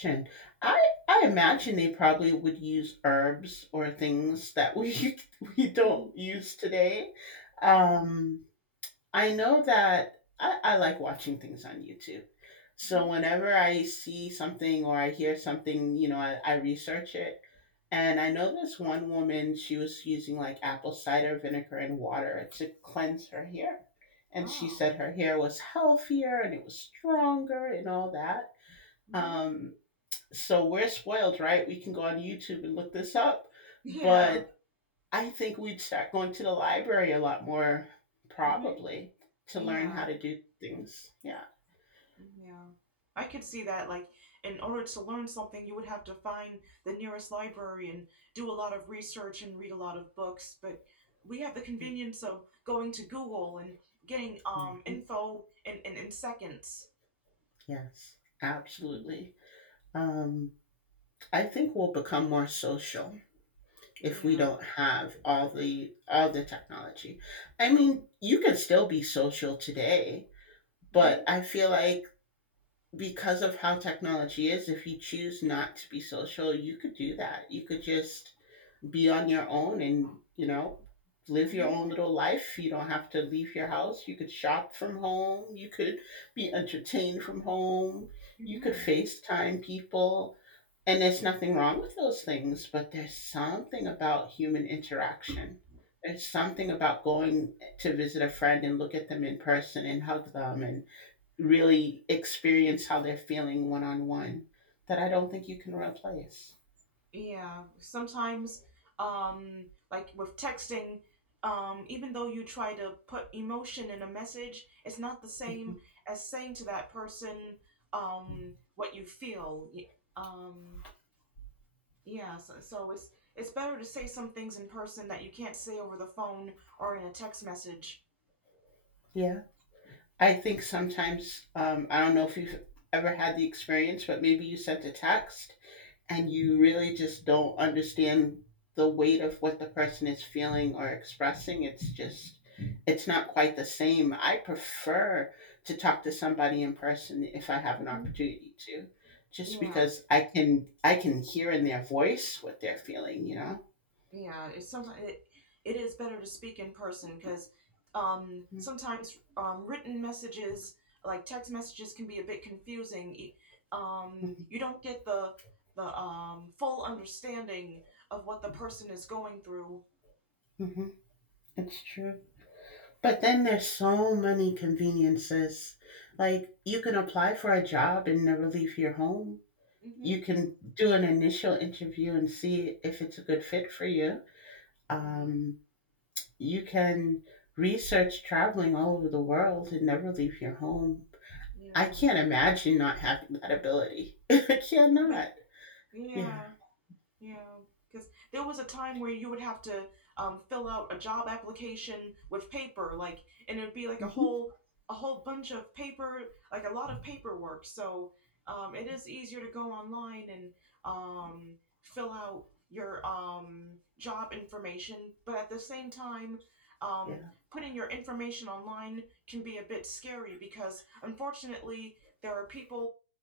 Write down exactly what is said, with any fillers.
Can I I imagine they probably would use herbs or things that we we don't use today. Um, I know that I, I like watching things on YouTube. So whenever I see something or I hear something, you know, I, I research it. And I know this one woman, she was using like apple cider vinegar and water to cleanse her hair. And she Oh. said her hair was healthier and it was stronger and all that. Um, so we're spoiled, right? We can go on YouTube and look this up. Yeah. But I think we'd start going to the library a lot more, Right. probably, to learn how Yeah. to do things. Yeah. Yeah. I could see that, like, in order to learn something, you would have to find the nearest library and do a lot of research and read a lot of books. But we have the convenience of going to Google and getting um, Mhm. info in, in, in seconds. Yes, absolutely. Um, I think we'll become more social if we Yeah. don't have all the all the technology. I mean, you can still be social today, but I feel like because of how technology is, if you choose not to be social, you could do that. You could just be on your own and, you know, live your own little life. You don't have to leave your house. You could shop from home. You could be entertained from home. You could Yeah. FaceTime people. And there's nothing wrong with those things, but there's something about human interaction. There's something about going to visit a friend and look at them in person and hug them and really experience how they're feeling one on one that I don't think you can replace. Yeah, sometimes, um, like with texting, um, even though you try to put emotion in a message, it's not the same Mhm. as saying to that person, um, what you feel. Y- Um, yeah, so, so it's it's better to say some things in person that you can't say over the phone or in a text message. Yeah. I think sometimes, um, I don't know if you've ever had the experience, but maybe you sent a text and you really just don't understand the weight of what the person is feeling or expressing. It's just, it's not quite the same. I prefer to talk to somebody in person if I have an opportunity to, just Yeah, because I can, I can hear in their voice what they're feeling, you know? yeah. It's sometimes it, it is better to speak in person because um, sometimes um, written messages, like text messages, can be a bit confusing. E- Um, you don't get the the um, full understanding of what the person is going through. hmm It's true. But then there's so many conveniences. Like you can apply for a job and never leave your home. You Hmm. can do an initial interview and see if it's a good fit for you. Right. Um, you can research traveling all over the world and never leave your home. I Yeah. can't imagine not having that ability. I cannot. Yeah. Yeah. Yeah, because there was a time where you would have to um, fill out a job application with paper, like, and it would be like a hmm whole a whole bunch of paper, like a lot of paperwork. So um, it is easier to go online and um, fill out your um, job information, but at the same time, um, Yeah. putting your information online can be a bit scary because unfortunately there are people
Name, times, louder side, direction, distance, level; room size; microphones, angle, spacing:
voice 1, 0.0-8.4 9.1-10.1 10.4-17.3 17.9-23.7 24.3-28.8 29.1-29.7 30.3-34.4 35.1-37.9 38.3-39.1 39.5-40.3 40.6-41.4 54.9-55.0 57.7-58.1 58.4-59.6 59.9-60.5 61.3-63.2 64.0-70.2 70.9-72.0 72.9-78.2 78.5-80.7 81.3-90.6 90.9-95.5 96.0-101.1 101.4-104.4 104.9-106.5 115.7-115.8 129.1-129.4 129.8-132.6 132.9-138.4 138.8-153.6 158.5-158.7 164.2-164.3 170.6-170.9 171.6-172.2 172.5-179.4 180.0-184.6 184.9-185.5 186.4-191.4 191.7-195.3 195.6-195.7 196.1-196.5 204.0-204.3 217.1-217.2, left 3 dB, 20° left, 0.8 m, -29 dB
voice 2, 24.4-24.8 29.1-29.4 33.8-34.4 38.4-38.8 39.6-40.1 42.2-42.7 43.1-52.4 52.7-53.7 54.1-56.8 58.8-59.1 64.0-64.5 67.8-68.0 70.9-71.2 81.5-81.9 88.4-88.9 95.3-95.8 107.1-108.6 109.0-111.0 111.4-117.5 117.9-119.8 120.1-120.8 122.1-123.1 123.3-128.0 147.9-148.1 149.4-149.9 154.1-157.5 157.9-160.7 161.0-165.3 165.8-169.8 179.8-180.2 184.9-185.3 191.5-192.0 194.9-195.2 195.9-196.5 197.2-197.6 197.9-204.5 204.9-208.1 208.5-210.5 210.8-211.5 211.8-212.4 212.7-217.2 217.5-221.9 222.2-222.9, right 1 dB, 20° right, 1.2 m, -39 dB
4.2 x 2.1 x 2.6 m
hypercardioid pair, 120°, 7 cm